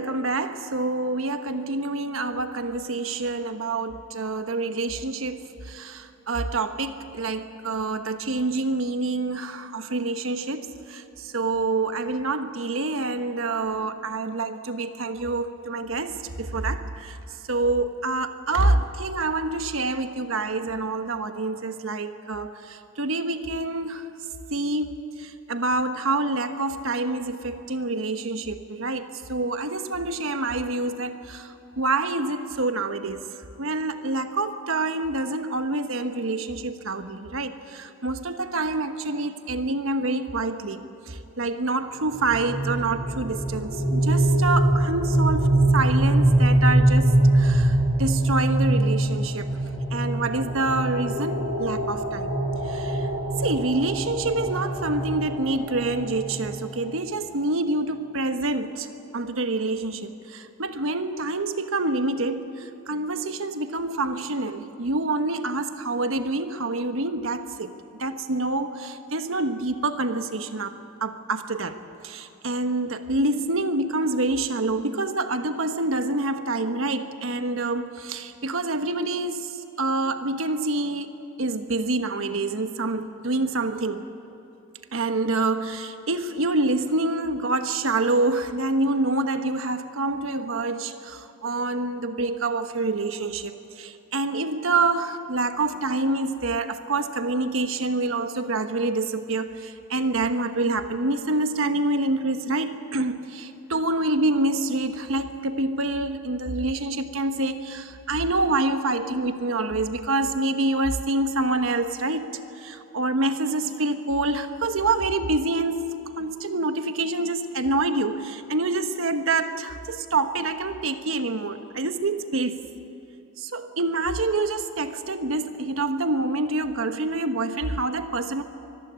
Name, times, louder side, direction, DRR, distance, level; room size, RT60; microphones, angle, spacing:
voice 1, 0.0-17.2 17.5-24.1 24.5-49.5 49.9-52.3 52.6-53.1 53.4-58.9 59.1-67.7 68.0-81.1 81.4-84.1 84.9-122.6 123.4-128.4, right 2 dB, 75° right, 8 dB, 1.2 m, -27 dB
sound 1, 42.1-57.0, right 1 dB, 15° right, 4.3 m, -23 dB
23.5 x 15.0 x 9.5 m, 2.8 s
head